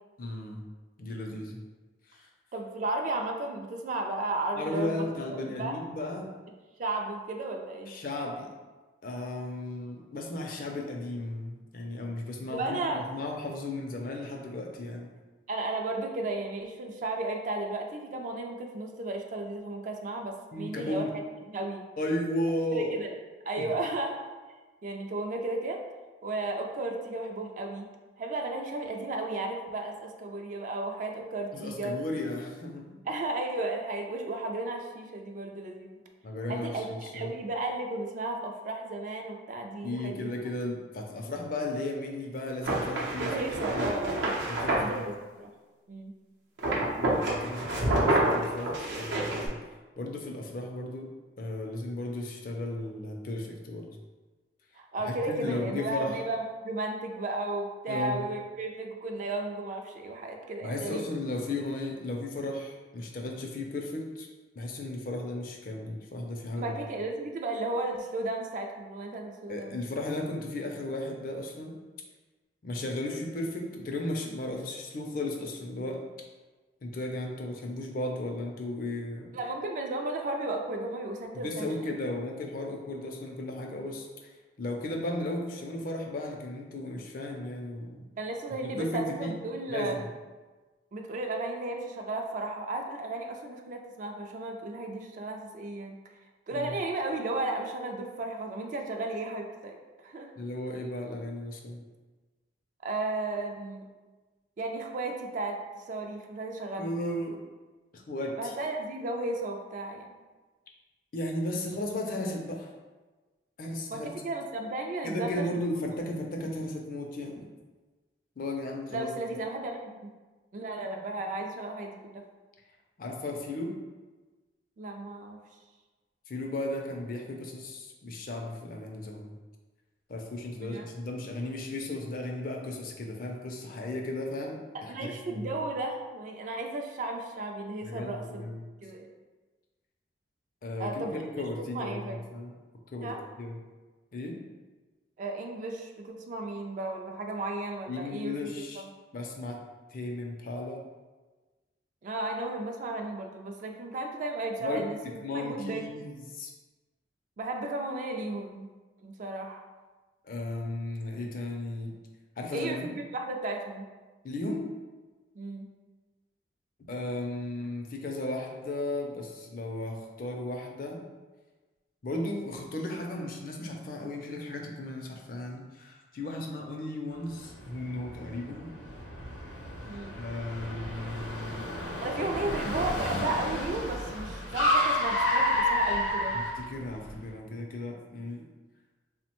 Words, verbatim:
امم دي لذيذة. طب في العربي عامة بتسمع بقى عربي اللي عربي هو بقى، انت المصري البني بس، ادمين بقى. الشعبي وكده ولا ايه؟ الشعبي. أم بسمع الشعبي القديم يعني، او مش بسمعه جديد، وانا بسمعه حافظه من زمان لحد دلوقتي يعني. انا انا برضو كده يعني، مش في الشعبي قوي بتاع دلوقتي، في كام اغنيه ممكن في النص تبقى قشطه لذيذه فممكن اسمعها، بس مم، مين اللي هو الحاجات كابونجا. القديمه قوي. كده ايوه. كده ايوه. يعني كوانجا كده كده، واوكا اورتيجا بحبهم قوي، بحب الاغاني الشعبي القديمه قوي، عارف بقى اساس كابوريا بقى وحاجات اوكا بس اورتيجا. اسكابوريا. ايوه الحاجات، وش- وحجرين على الشيشه دي برضو لذيذه. مجرين الحاجات على القديمه الشيشة. قوي بقى اللي كنا بنسمعها في افراح زمان وبتاع، دي دي الحاجات دي كده كده بتاعت الافراح بقى، اللي هي مينلي بقى لازم تبقى كل دي فيلم. هيصة، اه دي ده كده دي كده. هيصة بصراحة. مم. بتمشي بصراحة في الافراح. وبرضه في الافراح برضه آه لازم برضه تشتغل بيرفكت برضه. اه بحس كده ان كده لو يعني، جه بقى اغنية فرح، بقى رومانتك بقى وبتاع اه وبيرفكت وكنا يونج ومعرفش ايه وحاجات كده يعني بحس اصلا لذيذة. لو في اغنية، لو في فرح ما اشتغلش فيه بيرفكت، بحس ان الفرح ده مش كامل، الفرح ده في حاجة ما كده كده غلط. لازم دي تبقى اللي هو السلو دانس بتاعتهم، الاغنية بتاعت السلو دانس. الفرح اللي انا كنت فيه اخر واحد ده اصلا ما شغلوش فيه بيرفكت، وتقريبا مش ما رقصش سلو خالص اصلا، اللي هو انتوا يا جماعه انتوا ما بتحبوش بعض ولا انتوا ايه؟ لا ممكن بالنسبة لهم برضه الحوار بيبقى awkward، هما بيبقوا كنت سنتر اوف لسه اقول اتنشن. كده، وممكن الحوار اوكورد اصلا كل حاجه، اه بس لو كده بقى من الاول كنتوا تعملوا فرح بقى، لكن انتوا مش فاهم يعني. كان لسه زي اللي البيرفكت بسنت كانت دي بتقول لازم. بتقول الاغاني اللي هي مش هشغلها في فرحها، قاعده تقول اغاني اصلا الناس كلها بتسمعها، فمش فاهمه بتقول الحاجات دي مش هشغلها اساس ايه يعني. بتقول اغاني مم. غريبه قوي، اللي هو لا مش هشغل دول في فرحي خلاص، طب انتي هتشغلي ايه يا حبيبتي طيب؟ اللي هو ايه بقى الاغاني مثلا؟ أم... يعني اخواتي بتاعت صواريخ مش عايزه اشغلها. آه، اخواتي. بحسها لذيذه وهيصه وبتاع يعني. يعني بس خلاص بقى اتهرست بقى. هرست ما كده هرست. كده بس sometimes يعني كده كده بتدردش. برضو الفرتكه فرتكه اتهرست موت يعني. اللي هو يا جدعان لا خلاص بس بقى. لذيذه، انا بحب الاغاني دي. لا لا لا بح- عايزه اشغل حياتي كلها. عارفه فيلو؟ لا ما اعرفش. فيلو بقى ده كان بيحكي قصص بالشعب في الاغاني زمان. تعرفوش انت ده؟ بجد عشان ده مش اغاني، مش هيصه، بس ده اغاني بقى قصص كده، فاهم؟ قصه حقيقيه كده، فاهم؟ ماليش احداث في و... الجو ده، انا عايزه الشعب الشعبي الهيصه بجد الرقص بجد. كده يعني. آه آه كده طب كده اوكا انجلش بتسمع اورتيجا ايه بقى، طيب؟ فاهم؟ اوكا ها؟ اورتيجا. ايه؟ انجلش بتسمع مين بقى، ولا حاجة معين ولا ايه في انجلش الهيصة؟ بسمع تيم امبالا. اه اي نو، بسمع اغاني برضه بس like from time to time اي بصراحة this is اركتيك my mood band. مونكيز. بحب كام اغنية ليهم بصراحة. أم... ايه تاني؟ عارفه ايه your زمان favorite واحدة بتاعتهم؟ ليهم؟ مم. أم... في كذا واحده، بس لو هختار واحده برضو اختار لي حاجه مش الناس مش عارفاها قوي، مش لك حاجات تكون الناس عارفاها يعني. في واحده اسمها only ones who know تقريبا. مم. أم... انا في اغنية بحبها بحبها قوي ليهم بس مش بصراحة مش فاكرة اسمها، بس فاكرة كنت بسمعها قوي كده. هفتكرها هفتكرها كده كده يعني.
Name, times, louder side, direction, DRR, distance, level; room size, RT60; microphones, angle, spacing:
voice 1, 0.2-0.7 1.0-1.6 2.1-2.3 4.6-6.3 7.9-8.5 9.0-15.1 20.5-21.2 22.0-22.9 23.6-23.7 31.5-33.0 36.2-37.3 39.8-43.3 43.7-43.9 44.5-44.9 47.1-49.6 50.0-51.1 51.4-53.9 55.0-56.2 57.9-58.3 60.6-64.3 64.6-66.8 69.5-71.8 72.6-76.0 76.8-79.3 81.4-88.1 88.6-89.4 89.7-90.1 96.5-96.8 100.4-101.8 106.8-107.4 107.9-108.5 111.1-112.7 113.6-114.1 115.0-117.5 118.4-119.1 123.0-123.7 126.3-129.4 130.1-135.6 137.8-138.7 140.6-142.5 142.9-143.6 144.1-144.4 147.9-148.8 149.1-149.6 149.9-150.8 154.6-154.8 155.2-156.5 160.2-162.0 162.4-162.9 164.2-164.7 166.9-171.0 172.0-178.7 180.2-181.7 186.3-188.5, left 1 dB, 50° left, 1 dB, 0.4 m, -35 dB
voice 2, 2.5-5.1 5.6-5.8 6.8-7.9 12.5-13.0 15.5-21.1 21.5-21.9 22.7-23.1 23.5-24.2 24.8-25.8 26.2-27.9 28.2-32.0 33.1-36.0 36.5-40.3 43.2-44.4 44.7-45.5 45.9-46.1 54.8-61.0 66.6-69.8 79.3-81.7 88.2-90.0 90.9-96.0 96.5-99.8 100.0-100.3 102.8-103.8 104.6-106.9 108.4-110.2 113.9-115.6 118.9-120.1 120.5-122.2 124.8-125.4 130.6-130.9 134.7-138.4 138.8-139.1 140.8-141.2 141.7-142.2 143.0-143.2 145.2-148.5 152.0-155.9 157.4-158.7 159.0-159.6 162.5-163.9 165.4-165.7 179.8-180.2 182.0-186.3, right 2 dB, 45° right, 2 dB, 0.3 m, -34 dB
sound 1, 42.6-44.9 46.6-49.5, right 1 dB, 85° right, 0.6 m, -28 dB
Car, 177.3-187.2, left 1 dB, 90° left, 0.6 m, -30 dB
3.2 x 2.1 x 2.9 m, 1.2 s
head